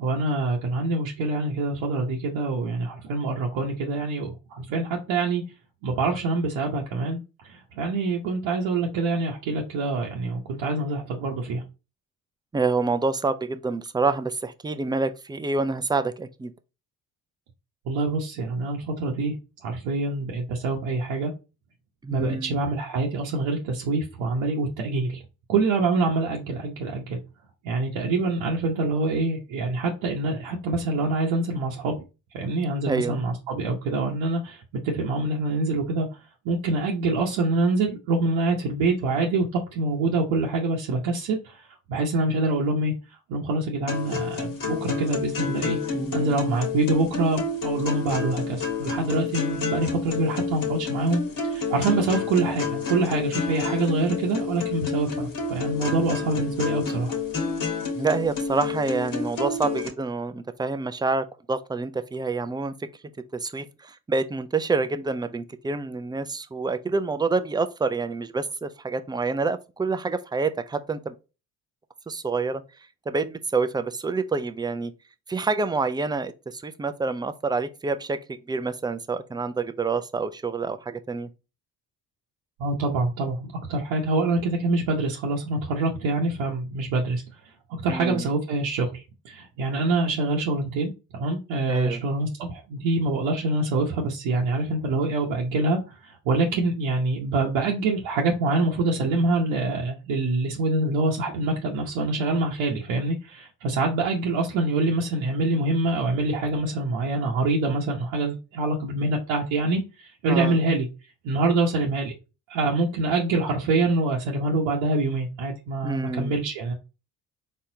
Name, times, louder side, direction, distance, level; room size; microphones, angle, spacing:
voice 1, 0.0-5.4 5.8-7.2 7.5-11.6 17.9-19.3 19.6-21.3 22.1-25.2 25.5-27.2 27.6-32.0 32.3-36.1 36.4-41.6 41.9-42.9 43.3-45.8 46.1-57.2 82.6-87.2 87.8-109.8 110.2-110.9 111.2-112.1 112.5-116.7, right 2 dB, 70° right, 1.0 m, -25 dB
voice 2, 12.5-16.5 22.0-22.6 32.9-33.2 45.9-46.4 58.0-62.7 63.4-71.1 72.1-72.6 73.1-74.9 75.3-81.3 87.9-88.3 91.7-92.0 110.3-110.6 115.8-116.3, right 4 dB, 10° right, 0.4 m, -27 dB
sound 1, 43.9-59.9, left 5 dB, 45° left, 1.5 m, -29 dB
4.2 x 3.5 x 2.7 m
hypercardioid pair, 55°, 49 cm